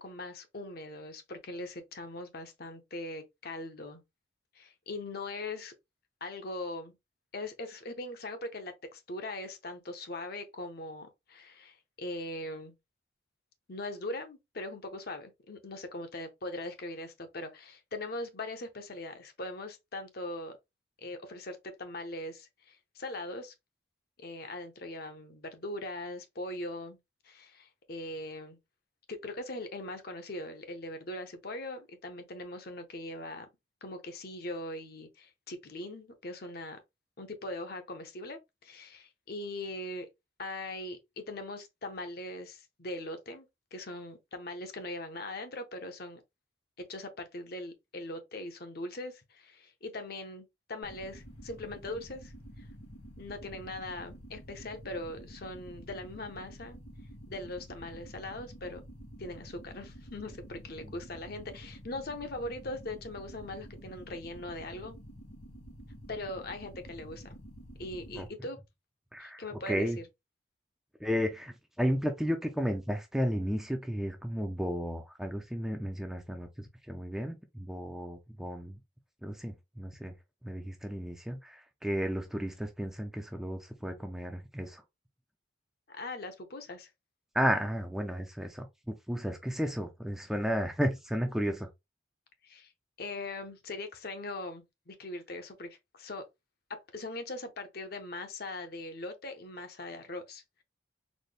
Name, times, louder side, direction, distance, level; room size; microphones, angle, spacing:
voice 1, 0.0-4.0 4.5-5.7 6.2-6.9 7.3-12.7 13.7-20.6 21.0-23.5 24.2-27.0 27.2-28.6 29.1-33.5 33.8-36.8 37.2-40.1 40.4-43.5 43.7-46.2 46.8-52.3 52.6-52.7 53.2-56.8 57.3-58.8 59.2-65.0 66.1-67.4 67.8-68.6 69.2-70.1 85.9-86.9 92.4-92.7 93.0-96.2 96.7-100.6, left 2 dB, 50° left, 0.7 m, -41 dB
sound 1, 50.8-68.3, equal, 75° left, 1.9 m, -49 dB
voice 2, 69.1-70.0 71.0-78.8 79.2-80.1 80.4-84.8 87.3-91.7, equal, ahead, 0.4 m, -33 dB
4.1 x 2.1 x 3.2 m
head